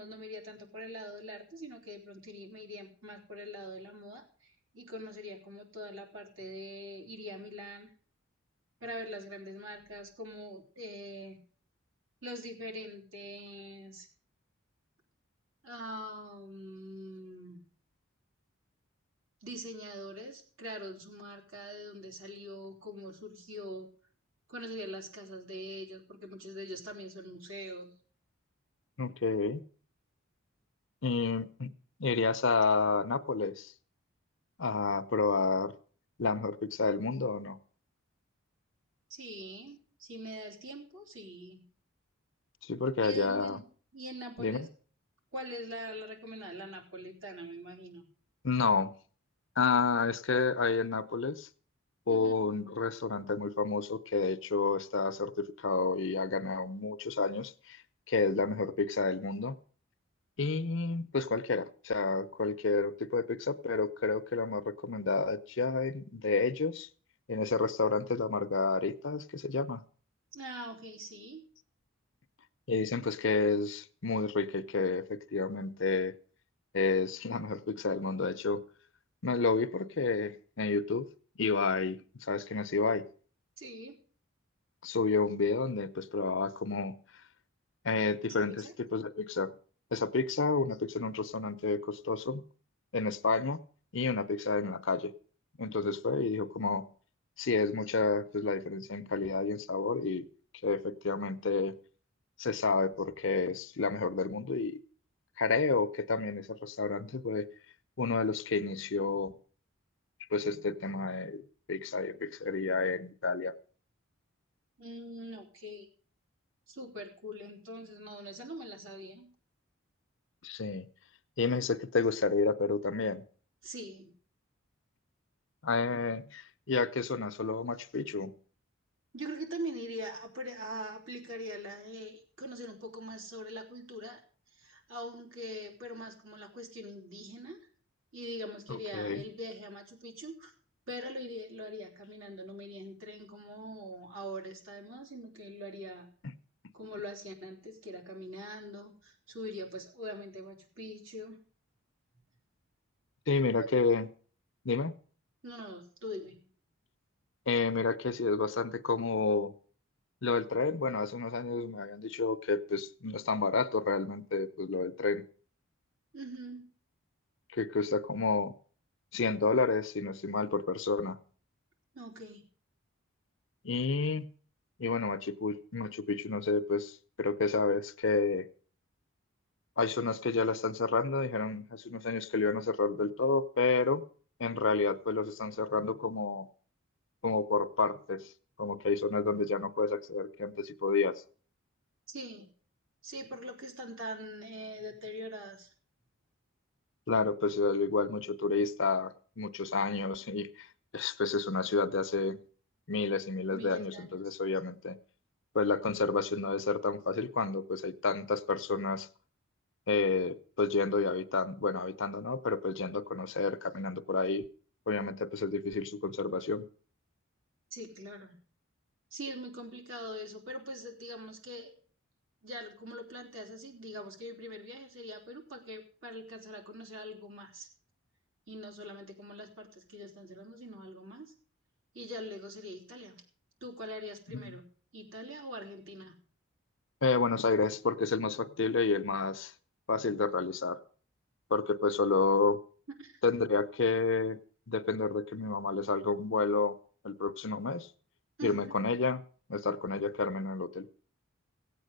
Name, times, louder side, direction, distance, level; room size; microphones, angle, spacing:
voice 1, 0.0-7.9 8.8-11.4 12.2-14.1 15.6-17.6 19.4-23.9 24.5-27.9 39.1-41.6 43.0-43.7 43.9-44.7 45.3-48.1 52.1-52.3 70.3-71.4 83.6-84.0 88.4-88.7 114.8-115.9 116.7-119.3 123.6-124.1 129.1-134.2 134.5-137.6 138.1-140.5 140.9-146.1 146.7-151.4 153.6-153.7 155.4-156.5 166.1-166.7 171.9-172.5 192.1-192.5 193.0-195.7 203.5-204.3 217.7-218.4 219.1-221.8 222.4-227.7 228.5-231.3 231.9-233.2 233.6-234.6 234.9-236.2 242.9-243.2 248.4-248.7, equal, 80° right, 3.4 m, -43 dB
voice 2, 29.0-29.6 31.0-31.7 32.0-33.7 34.6-35.7 36.2-37.6 42.6-43.6 44.4-44.7 48.4-49.0 49.6-51.5 52.1-57.8 58.1-59.6 60.4-66.9 67.3-69.8 72.7-76.1 76.7-78.6 79.2-81.1 81.4-83.1 84.8-87.0 87.8-89.5 89.9-92.4 92.9-93.6 93.9-95.1 95.6-96.9 97.4-100.3 100.6-101.8 102.4-104.8 105.4-107.5 108.0-109.4 110.3-111.4 111.7-113.6 120.4-120.9 121.4-123.2 125.6-128.3 138.7-139.2 153.3-154.1 154.6-154.9 157.5-159.5 160.2-165.2 167.5-168.6 169.1-171.2 173.6-174.3 174.8-178.5 179.8-184.0 184.4-186.5 187.2-188.3 188.6-191.2 197.1-200.7 200.9-202.4 202.9-205.0 205.5-209.1 209.9-214.4 214.9-216.7 234.3-234.5 237.0-239.5 239.9-240.8 241.5-242.6 243.2-244.4 244.7-246.8 247.0-247.9 248.4-249.2 249.5-250.9, left 4 dB, 70° left, 0.7 m, -30 dB
16.0 x 8.4 x 6.6 m
head